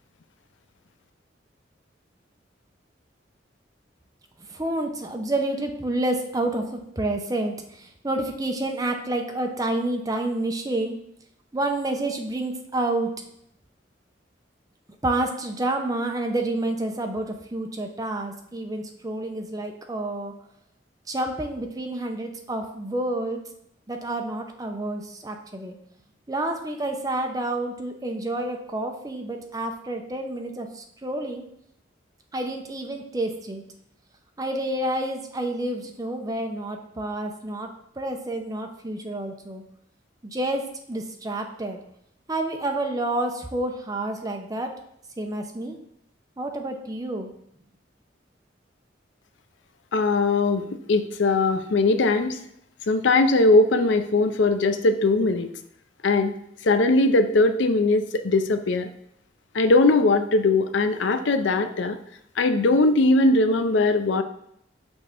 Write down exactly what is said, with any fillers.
Phones absolutely pull us out of the present. Notification act like a tiny time machine. One message brings out past drama, another reminds us about a future task. Even scrolling is like uh, jumping between hundreds of worlds that are not ours actually. Last week I sat down to enjoy a coffee, but after ten minutes of scrolling, I didn't even taste it. I realized I lived nowhere, not past, not present, not future also. Just distracted. Have you ever lost whole hours like that? Same as me? What about you? Uh, it's uh, many times. Sometimes I open my phone for just the two minutes and suddenly the thirty minutes disappear. I don't know what to do, and after that, uh, I don't even remember what.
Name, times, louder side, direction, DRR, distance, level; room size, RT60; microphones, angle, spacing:
voice 1, 4.5-10.9 11.5-13.1 15.0-20.3 21.1-23.4 23.9-25.7 26.3-31.5 32.3-33.6 34.4-37.7 38.0-39.6 40.3-41.8 42.3-44.7 45.2-45.8 46.4-47.3, right 1 dB, 20° right, 4 dB, 0.6 m, -29 dB
voice 2, 49.9-52.4 52.9-55.5 56.0-56.3 56.6-58.9 59.5-62.0 62.4-64.2, left 2 dB, 80° left, 9 dB, 0.5 m, -20 dB
6.1 x 3.3 x 5.0 m, 0.73 s
head